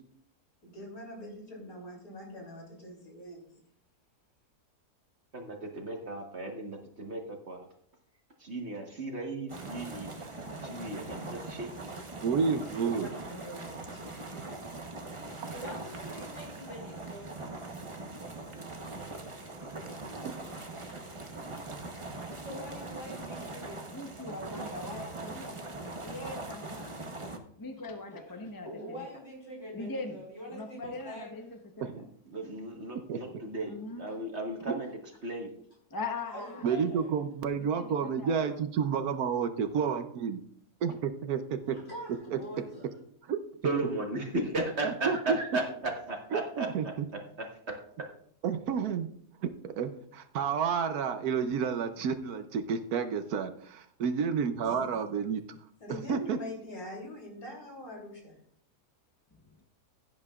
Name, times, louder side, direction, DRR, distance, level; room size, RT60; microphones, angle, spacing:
voice 1, 0.6-3.4 12.8-14.3 52.0-52.1 54.6-55.1 55.8-58.4, left 1 dB, 65° left, -1 dB, 3.6 m, -44 dB
voice 2, 5.3-7.6 8.4-10.1 10.3-11.9 12.8-12.9 31.9-32.0 32.3-34.9 35.2-35.5 43.6-46.7, right 2 dB, 45° right, 1 dB, 1.6 m, -35 dB
sound 1, 9.5-27.4, right 2 dB, 25° right, 0.9 m, -41 dB
voice 3, 12.2-13.1 20.2-20.4 31.8-31.9 33.1-33.4 34.7-34.8 36.6-40.4 40.8-41.8 42.3-42.4 43.3-43.4 44.8-45.4 46.3-47.1 48.4-49.1 49.4-55.4 56.1-56.4, right 6 dB, 70° right, 8 dB, 1.2 m, -30 dB
voice 4, 15.5-17.3 20.9-21.2 22.3-24.0 26.7-27.0 28.1-31.4 34.1-34.2 36.3-37.2 41.7-43.0, equal, 50° left, -2 dB, 5.0 m, -45 dB
voice 5, 23.9-26.8 27.6-29.1 29.7-30.2 30.5-31.5 31.8-31.9 33.6-34.1 35.9-36.6 37.6-38.6, left 3 dB, 20° left, 4 dB, 0.6 m, -41 dB
16.0 x 9.5 x 2.4 m, 0.65 s
omnidirectional pair, 1.7 m